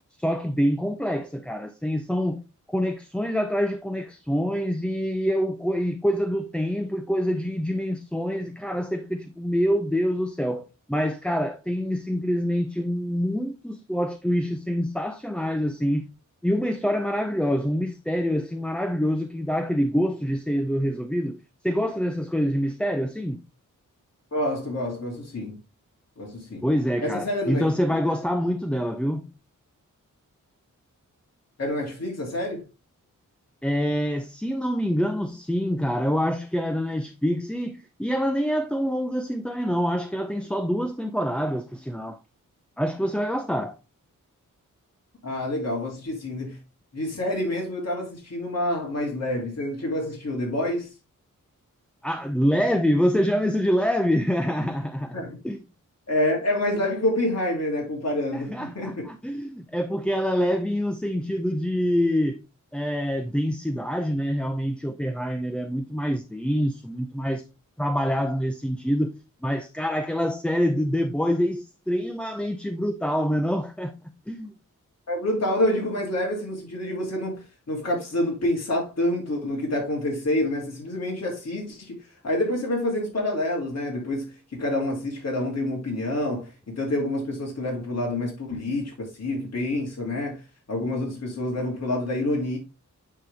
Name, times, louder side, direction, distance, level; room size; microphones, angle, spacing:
voice 1, 0.2-2.4 2.7-16.1 16.4-21.4 21.6-23.4 26.6-29.3 33.6-42.2 42.8-43.8 52.0-55.6 58.3-62.4 62.7-67.4 67.8-69.1 69.4-73.9 74.3-74.5, equal, 5° left, 0.6 m, -26 dB
voice 2, 24.3-25.6 26.2-26.7 27.0-27.6 31.6-32.6 45.2-46.6 46.9-50.9 55.1-55.4 56.1-59.1 75.1-81.9 82.2-84.3 84.5-90.4 90.7-92.6, left 1 dB, 55° left, 2.7 m, -27 dB
9.5 x 3.9 x 3.3 m
wide cardioid pair, 85°, 32 cm